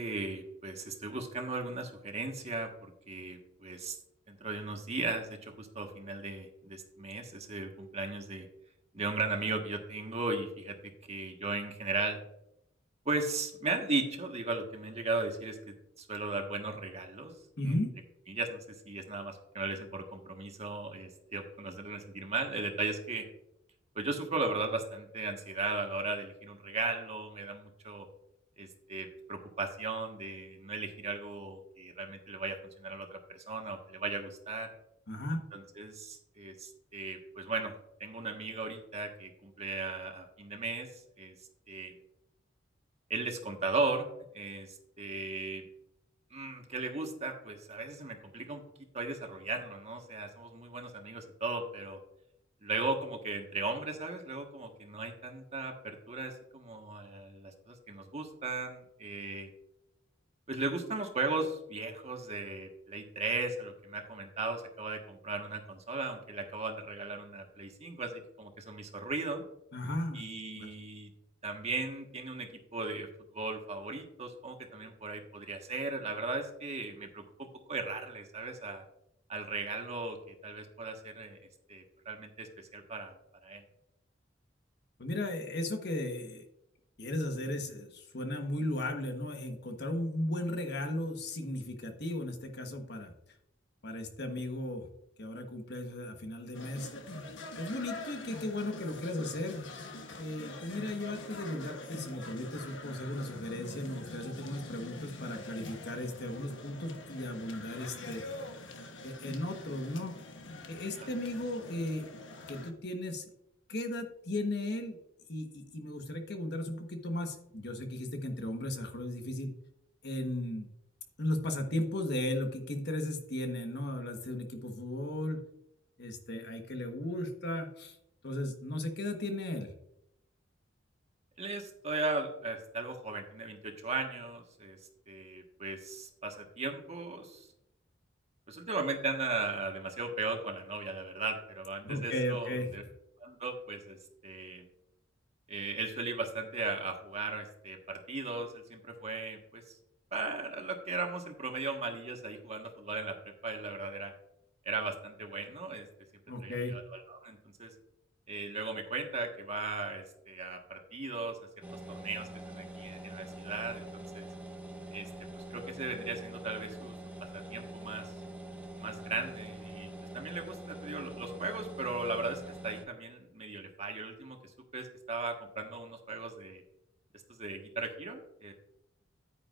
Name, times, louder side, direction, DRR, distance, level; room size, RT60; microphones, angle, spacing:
voice 1, 0.0-4.0 4.3-8.5 8.9-10.8 11.1-12.2 13.0-17.3 17.6-17.7 18.3-23.3 23.9-28.1 28.6-34.7 35.3-37.7 38.0-40.9 41.2-41.4 41.7-42.0 43.1-44.1 44.3-45.7 46.3-48.6 48.9-52.0 52.6-59.5 60.5-69.4 70.1-71.1 71.4-73.1 73.3-78.8 79.3-81.4 81.7-83.2 83.4-83.6 111.0-111.1 131.4-134.8 135.1-137.5 138.5-142.8 143.2-144.0 144.2-144.6 145.5-149.8 150.1-153.2 153.4-154.1 154.6-155.9 156.4-157.7 158.3-161.4 161.9-164.3 164.9-165.1 165.4-166.9 167.3-168.1 168.8-174.4 174.7-176.6 177.3-178.5, right 3 dB, 35° right, 3 dB, 1.4 m, -37 dB
voice 2, 17.6-17.9 35.1-35.4 69.7-70.2 70.6-70.7 85.0-86.4 87.0-93.1 93.8-94.9 95.2-96.9 97.6-99.6 100.1-108.2 109.0-110.2 110.7-112.1 112.5-113.3 113.7-115.0 115.3-119.5 120.0-120.7 121.2-125.4 126.0-128.0 128.2-129.7 141.8-142.7 156.3-156.7, left 1 dB, 60° left, 5 dB, 1.3 m, -36 dB
sound 1, 96.5-112.7, left 2 dB, 75° left, 1.1 m, -45 dB
sound 2, 161.6-172.8, right 1 dB, 10° right, 0.8 m, -45 dB
10.0 x 9.2 x 2.5 m, 0.79 s
head